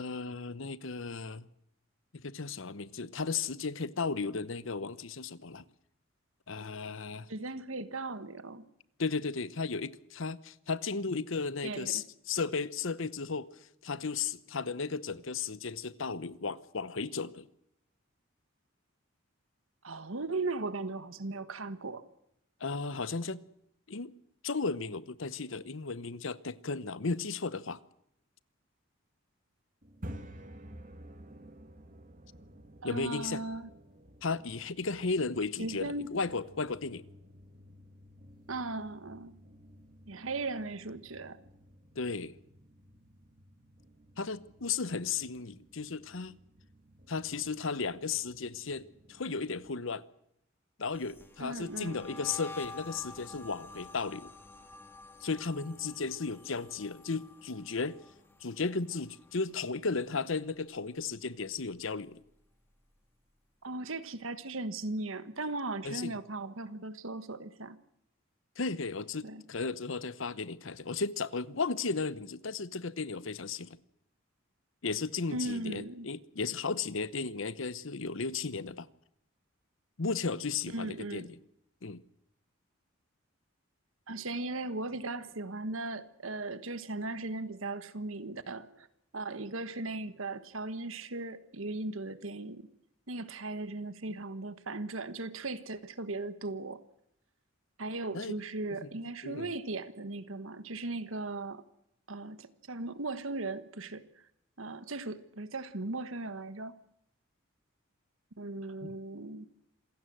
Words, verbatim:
呃，那个那个叫什么名字？它的时间可以倒流的那个，忘记叫什么了。呃，时间可以倒流。对对对对，它有一个，它它进入一个那个设电设备设备之后，它就是它的那个整个时间是倒流往往回走的。哦，那我感觉我好像没有看过。呃，好像叫英中文名我不太记得，英文名叫 Tekken 啊，没有记错的话，有没有印象？啊，它以黑一个黑人为主角的一个外国外国电影。嗯，以黑人为主角。对，它的故事很新颖，就是它它其实它两个时间线会有一点混乱，然后有它是进了一个嗯设备，那个时间是往回倒流，所以他们之间是有交集的，就主角主角跟主角就是同一个人，他在那个同一个时间点是有交流的。哦，这个题材确实很新颖，但我好像真的没有很新。看，我可以回头搜索一下。可以可以，我之对，可能之后再发给你看一下。我先找，我忘记了那个名字，但是这个电影我非常喜欢，也是近几年，嗯也也是好几年的电影，应该是有六七年的吧。目前我最喜欢的一个电影。嗯嗯，嗯，啊，悬疑类我比较喜欢的，呃，就是前段时间比较出名的，呃，一个是那个调音师，一个印度的电影，那个拍的真的非常的反转，就是 twist 特别的多。还有那就是应该是嗯嗯，瑞典的那个嘛，就是那个呃叫叫什么陌生人，不是，呃最熟不是叫什么陌生人来着？嗯，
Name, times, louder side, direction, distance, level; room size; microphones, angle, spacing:
voice 1, 0.0-1.5 2.1-5.6 6.5-7.3 9.0-13.5 13.8-17.5 22.6-23.4 23.9-24.1 24.4-27.8 32.8-33.4 34.2-37.0 42.0-42.4 44.2-46.4 47.1-50.0 50.8-54.3 55.2-58.0 58.4-62.2 65.8-66.2 68.6-73.8 74.8-78.9 80.0-81.4 81.8-82.0 98.1-98.4 98.8-98.9 99.2-99.5 108.8-108.9, left 4 dB, 70° left, 0.9 m, -35 dB
voice 2, 7.3-8.7 11.6-12.0 19.8-22.0 32.8-33.7 35.6-36.1 38.5-39.4 40.1-41.4 51.4-52.0 63.6-67.8 69.2-69.4 75.3-76.1 80.7-81.3 84.1-88.9 89.1-92.7 93.1-96.8 97.8-101.6 102.1-104.1 104.6-106.8 108.4-109.4, right 2 dB, 75° right, 1.4 m, -38 dB
sound 1, 29.8-49.7, equal, 40° right, 1.8 m, -53 dB
sound 2, 50.9-60.1 60.4-60.8 61.1-62.7, left 3 dB, 10° left, 1.7 m, -50 dB
27.0 x 16.5 x 7.8 m
head